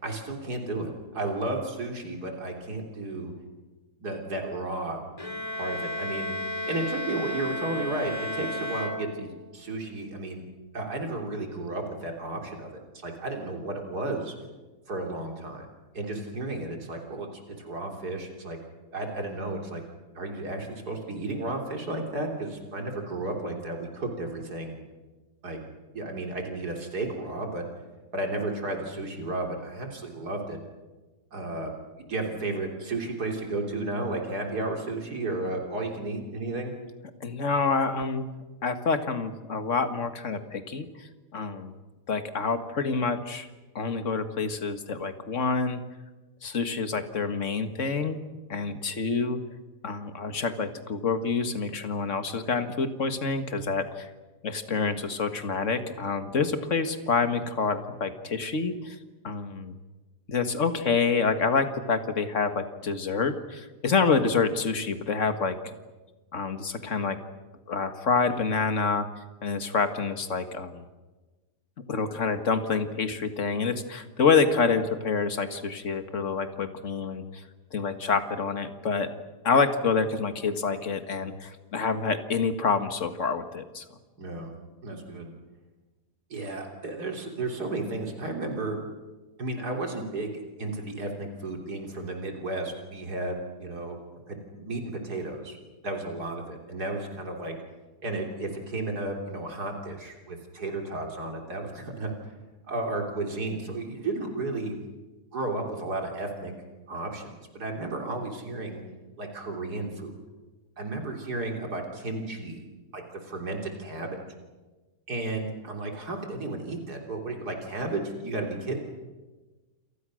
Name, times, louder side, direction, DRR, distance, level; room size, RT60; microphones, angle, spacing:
voice 1, 0.0-3.3 4.0-5.0 5.5-10.4 10.7-14.3 14.9-15.7 15.9-18.6 18.9-19.8 20.2-24.7 25.4-25.6 25.9-27.7 28.1-30.6 31.3-31.7 32.1-36.7 84.2-84.5 84.8-85.3 86.3-88.8 89.4-90.3 90.6-94.0 94.3-95.6 95.8-97.5 98.0-102.1 102.7-104.8 105.3-106.5 106.9-107.3 107.5-108.8 109.2-110.1 110.8-112.6 112.9-114.2 115.1-118.8, right 2 dB, 85° right, 2 dB, 3.9 m, -33 dB
Bowed string instrument, 5.2-9.6, left 1 dB, 20° left, 3.1 m, -33 dB
voice 2, 37.2-38.3 38.6-41.7 42.1-43.5 43.8-45.8 46.4-48.2 48.5-49.4 49.8-54.1 54.4-59.0 59.2-59.8 60.3-65.6 66.3-67.2 67.7-69.1 69.4-70.9 71.9-77.4 77.7-79.1 79.4-83.8, left 4 dB, 50° left, 9 dB, 2.0 m, -27 dB
28.5 x 28.0 x 6.4 m, 1.2 s
omnidirectional pair, 1.6 m